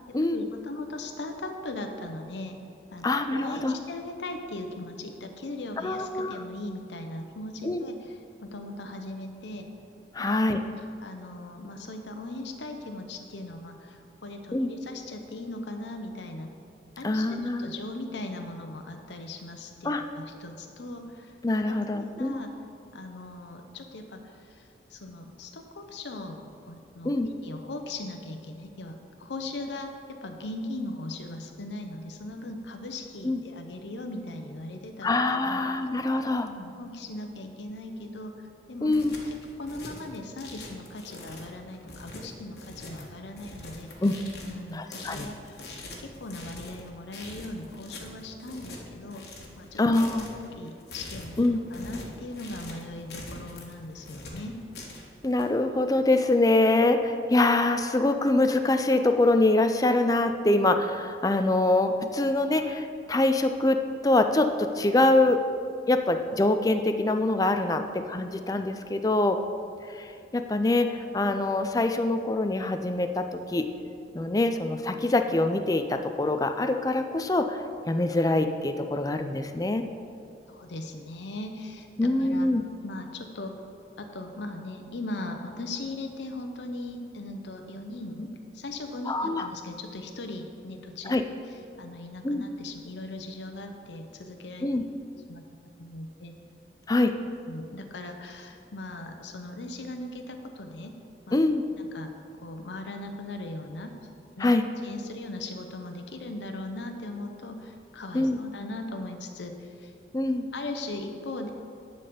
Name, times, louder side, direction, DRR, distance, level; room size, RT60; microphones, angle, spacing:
voice 1, 0.1-2.6 2.9-9.7 10.2-10.3 11.0-16.5 17.0-21.4 21.7-22.5 22.9-35.1 35.4-35.6 36.4-38.9 39.3-43.9 44.4-45.7 46.0-49.2 49.6-49.8 50.1-54.6 67.7-68.1 80.5-82.5 82.8-83.6 84.0-91.2 91.8-94.7 95.3-95.4 95.8-96.4 97.5-100.9 101.3-101.4 101.8-103.9 104.4-104.5 104.8-109.9 110.5-111.5, left 2 dB, 90° left, 5 dB, 0.7 m, -39 dB
voice 2, 3.0-3.7 5.8-6.4 7.6-7.8 10.1-10.6 14.5-14.7 17.0-17.7 19.8-20.0 21.4-22.4 27.0-27.3 33.2-33.4 35.0-36.5 38.8-39.1 44.0-44.1 44.7-45.3 49.8-50.3 51.4-51.6 55.2-65.4 65.9-69.4 69.9-73.7 74.1-77.6 77.9-79.8 82.0-82.6 89.1-89.5 91.1-91.2 92.2-92.4 94.6-94.8 96.9-97.1 101.3-101.6 104.4-104.6 108.1-108.4 110.1-110.5, left 2 dB, 20° left, 7 dB, 0.4 m, -24 dB
sound 1, 38.7-55.4, left 2 dB, 65° left, 1.4 m, -44 dB
11.0 x 4.2 x 6.8 m, 2.5 s
head